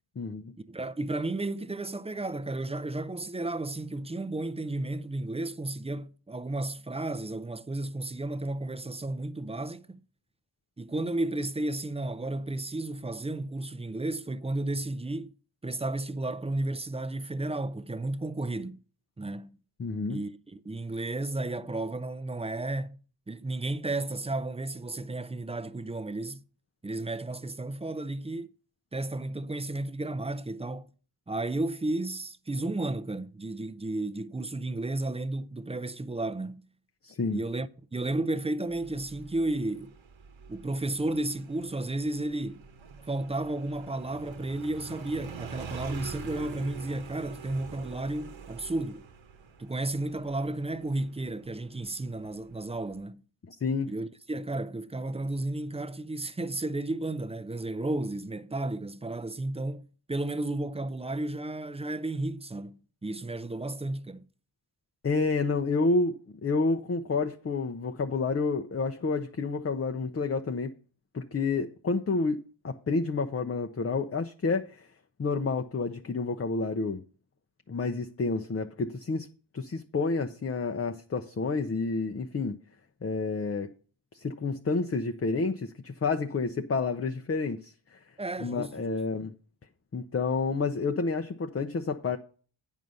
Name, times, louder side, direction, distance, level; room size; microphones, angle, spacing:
voice 1, 0.2-0.6 19.8-20.2 37.0-37.4 53.5-53.9 65.0-70.7 71.1-74.9 75.2-77.0 77.7-79.3 79.5-82.6 83.0-83.7 84.1-88.0 88.4-89.3 89.9-92.2, left 4 dB, 30° left, 0.6 m, -29 dB
voice 2, 0.7-10.0 10.8-15.3 15.6-18.8 19.2-19.6 20.1-23.0 23.3-26.4 26.8-28.5 28.9-30.9 31.3-36.6 37.3-39.9 40.5-42.6 43.1-49.1 49.6-53.2 53.9-64.3 88.2-89.0, right 2 dB, 15° right, 0.4 m, -33 dB
Motorcycle, 38.7-53.0, right 6 dB, 75° right, 1.1 m, -46 dB
9.2 x 5.5 x 6.3 m
wide cardioid pair, 95°, 48 cm